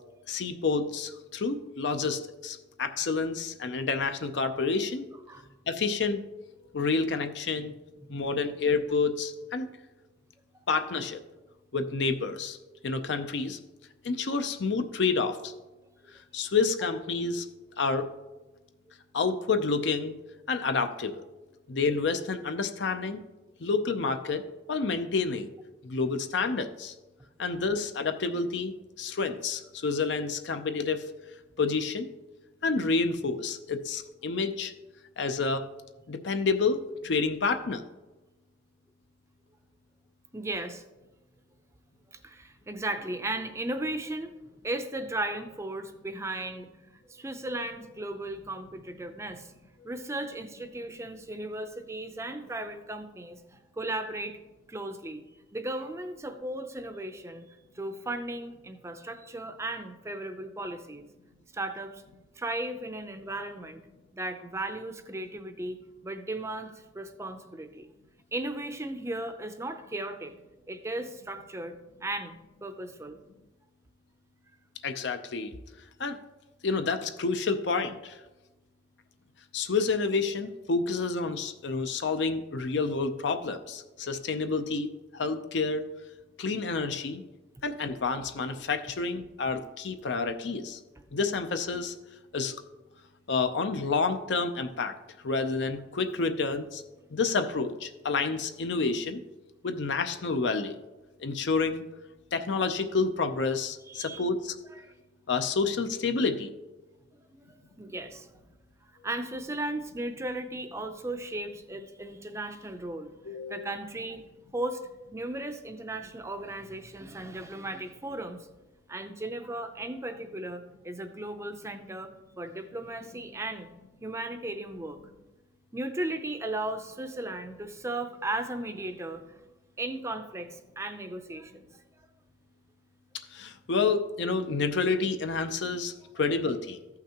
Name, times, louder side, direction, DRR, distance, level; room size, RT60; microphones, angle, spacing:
voice 1, 0.3-5.1 5.7-6.2 6.7-7.7 8.1-9.7 10.7-11.2 11.7-12.6 12.8-13.6 14.0-15.5 16.3-17.5 17.8-18.1 19.1-20.1 20.5-21.2 21.7-23.2 23.6-25.5 25.8-26.9 27.4-31.0 31.6-32.1 32.6-34.7 35.2-35.7 36.1-37.8 74.8-75.5 76.0-76.2 76.6-78.2 79.5-85.9 86.4-87.2 87.6-90.8 91.1-91.9 92.3-92.6 93.3-94.9 95.2-96.8 97.1-99.2 99.6-100.8 101.2-101.8 102.3-104.5 105.3-106.5 113.2-113.7 133.3-136.8, left 4 dB, 75° left, 8 dB, 0.6 m, -29 dB
voice 2, 8.0-8.3 40.3-40.8 42.1-44.3 44.6-46.7 47.0-49.5 49.8-54.4 54.7-55.2 55.5-61.1 61.5-62.0 62.4-63.8 64.1-65.8 66.0-67.9 68.3-70.4 70.7-72.3 72.6-73.2 103.9-104.2 104.7-104.9 107.1-108.3 109.0-113.1 113.5-114.3 114.5-114.8 115.1-118.5 118.9-123.7 124.0-125.0 125.7-129.2 129.8-131.6, right 1 dB, 15° right, 8 dB, 0.5 m, -36 dB
14.0 x 5.8 x 2.9 m, 1.1 s
head